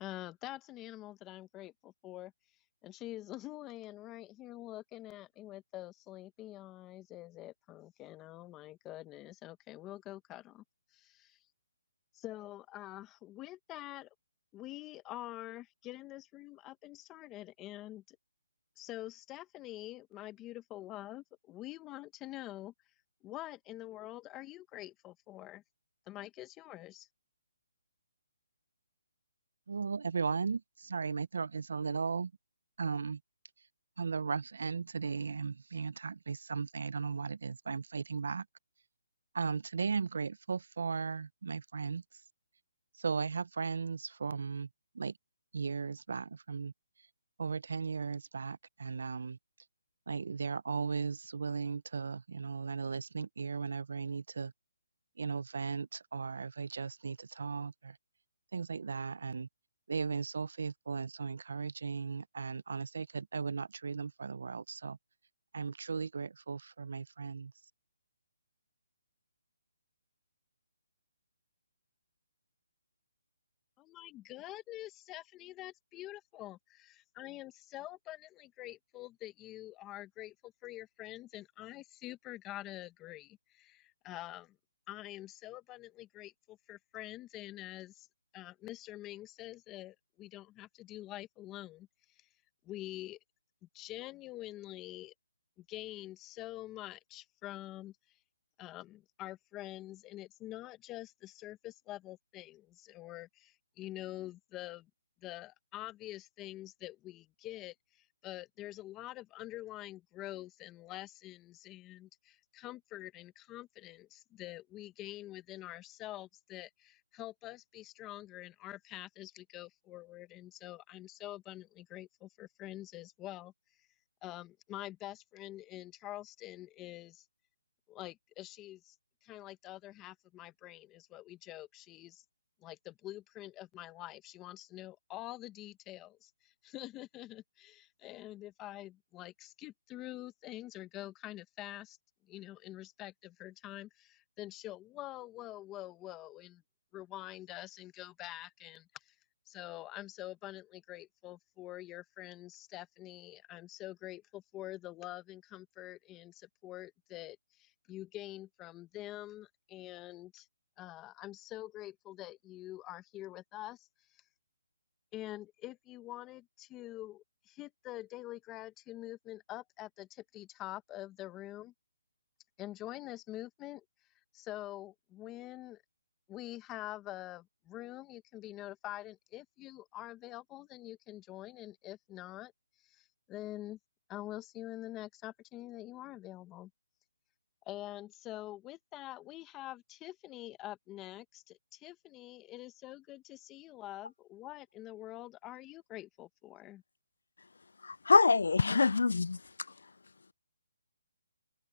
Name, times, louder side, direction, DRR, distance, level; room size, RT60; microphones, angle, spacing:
voice 1, 0.0-2.3 2.8-10.6 10.9-11.4 12.1-14.1 14.5-18.2 18.8-22.7 23.2-25.6 26.1-27.1 73.8-84.5 84.9-88.1 88.3-91.9 92.2-92.3 92.6-93.2 93.7-95.1 95.6-97.9 98.6-104.9 105.2-107.7 108.2-123.5 124.2-127.2 127.9-128.9 129.2-132.2 132.6-142.0 142.3-146.6 146.9-149.1 149.5-160.5 160.8-163.9 165.1-171.7 172.6-173.8 174.3-175.8 176.3-182.5 182.9-183.8 184.1-186.7 187.7-196.8, left 16 dB, 15° left, 1.2 m, -46 dB
voice 2, 29.7-32.3 32.8-33.2 34.0-38.5 39.3-42.0 43.0-44.7 44.9-45.1 45.5-46.7 47.4-49.4 50.1-54.5 55.2-58.0 58.5-59.5 59.9-65.0 65.5-67.5, right 5 dB, 70° right, 0.7 m, -36 dB
voice 3, 198.1-199.4, left 4 dB, 80° left, 0.4 m, -24 dB
open air
hypercardioid pair, 160°, 0 cm